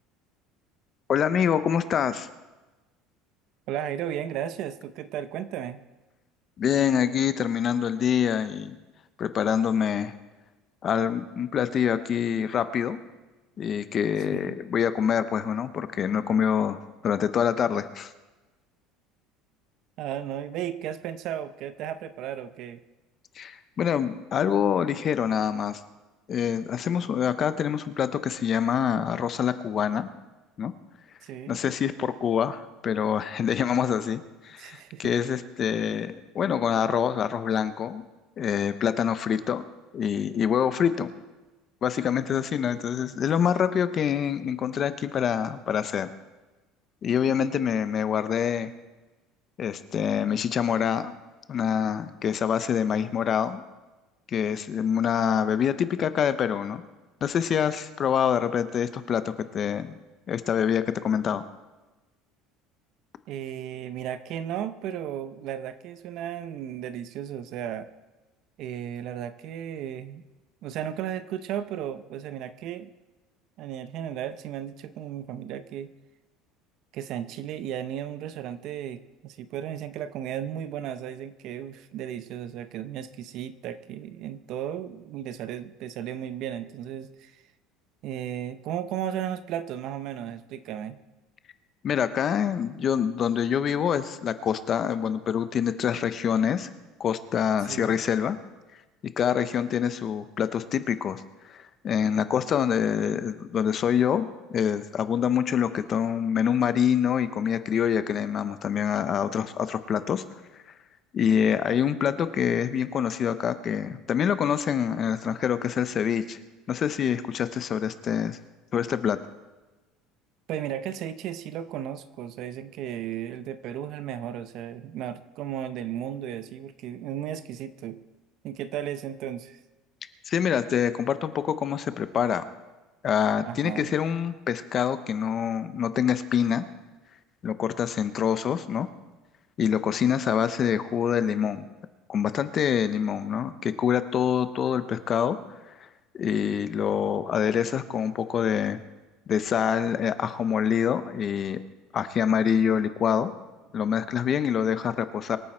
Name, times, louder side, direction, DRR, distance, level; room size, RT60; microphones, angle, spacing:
voice 1, 1.1-2.3 6.6-8.7 9.2-10.1 10.8-13.0 13.6-16.8 17.0-18.1 23.4-25.8 26.3-30.1 30.6-30.7 31.5-38.0 38.4-39.6 39.9-41.1 41.8-46.1 47.0-48.7 49.6-51.2 51.5-53.6 54.3-56.8 57.2-60.0 60.3-61.4 91.8-96.7 97.0-98.4 99.2-110.2 111.1-116.4 116.7-118.4 118.7-119.2 130.3-132.4 133.0-136.7 137.4-138.9 139.6-141.7 142.1-145.4 145.7-145.9 146.1-148.8 149.3-151.6 151.9-153.3 153.7-155.4, left 8 dB, 25° left, 13 dB, 0.6 m, -26 dB
voice 2, 3.7-5.8 14.3-14.6 20.0-22.8 31.2-31.6 34.6-35.1 63.3-67.9 68.6-70.2 70.6-72.9 73.6-75.9 76.9-87.4 88.0-91.0 97.6-98.0 120.5-128.0 128.4-129.6 133.4-134.0, right 10 dB, 45° right, 13 dB, 0.6 m, -35 dB
24.0 x 9.1 x 4.3 m, 1.1 s
cardioid pair, 180°, 0 cm